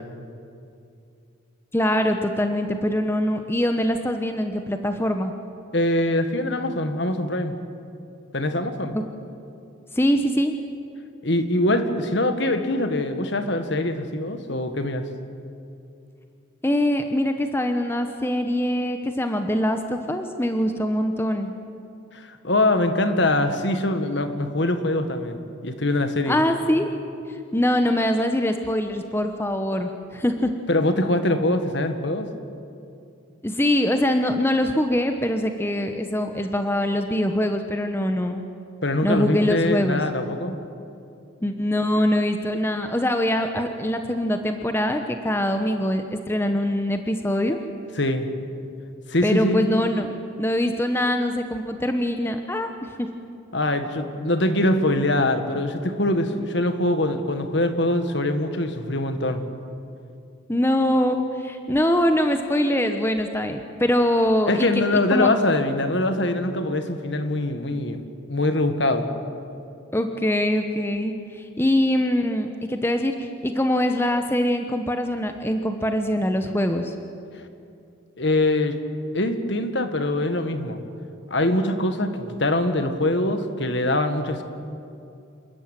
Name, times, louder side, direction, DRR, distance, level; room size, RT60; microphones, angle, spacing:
voice 1, 1.7-5.3 8.9-9.0 9.9-10.5 16.6-21.5 26.3-26.9 27.3-30.5 33.4-38.4 39.0-40.0 41.4-47.6 49.2-50.1 50.4-53.1 60.5-64.7 65.1-65.3 69.9-76.9, left 1 dB, 10° left, 6 dB, 0.9 m, -23 dB
voice 2, 5.7-7.5 8.3-8.9 11.2-15.0 22.1-26.4 30.7-32.3 38.8-40.6 48.0-48.3 49.1-49.6 53.5-59.4 64.5-69.0 78.2-78.8 79.1-80.8 81.3-84.4, left 1 dB, 55° left, 8 dB, 1.6 m, -23 dB
28.0 x 13.5 x 9.1 m, 2.6 s
head